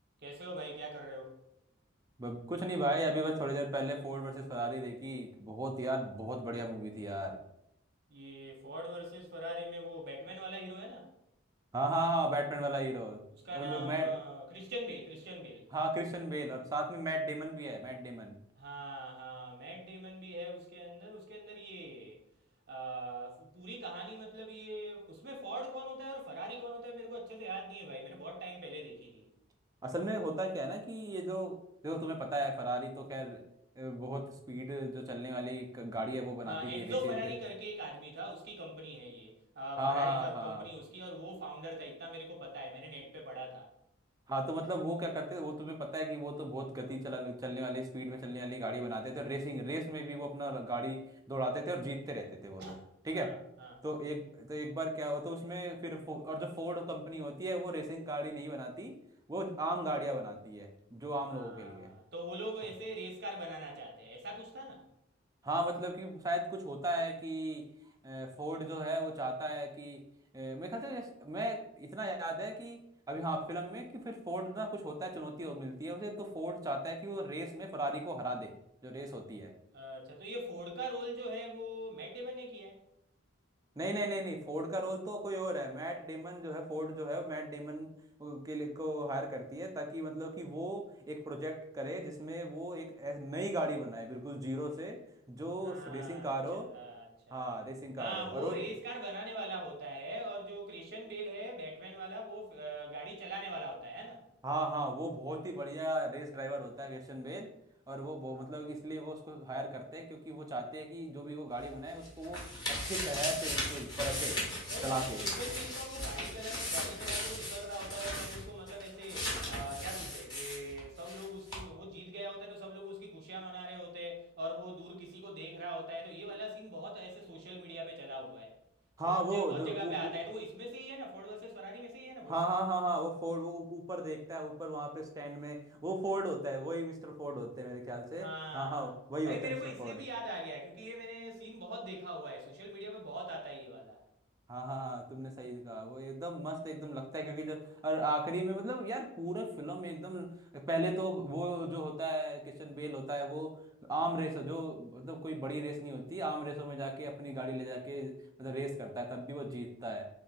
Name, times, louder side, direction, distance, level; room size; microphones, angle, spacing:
voice 1, 0.2-1.4 8.1-11.1 13.3-15.7 18.6-22.2 22.7-29.3 36.4-43.7 52.6-52.8 53.1-53.8 61.3-64.8 79.7-82.8 95.6-96.4 96.7-97.6 98.0-104.2 108.3-108.7 114.7-128.6 129.0-132.3 138.2-138.9 139.2-144.0, right 1 dB, 50° right, 0.7 m, -42 dB
voice 2, 2.2-7.4 11.7-13.2 13.5-14.1 15.7-18.4 29.8-31.6 31.8-33.4 33.8-37.2 39.8-40.6 44.3-52.7 53.0-53.3 53.8-58.9 59.3-61.9 65.4-67.6 68.0-70.0 70.3-72.8 73.1-78.5 78.8-79.5 83.8-87.9 88.2-95.0 95.3-96.7 97.3-98.6 104.4-107.5 107.9-114.4 114.8-115.2 129.0-130.1 132.3-138.3 138.5-139.5 139.8-140.0 144.5-153.5 153.9-160.1, right 1 dB, 15° right, 0.4 m, -37 dB
sound 1, 111.6-121.2 121.5-121.6, left 1 dB, 20° left, 0.9 m, -38 dB
3.1 x 2.6 x 4.0 m
head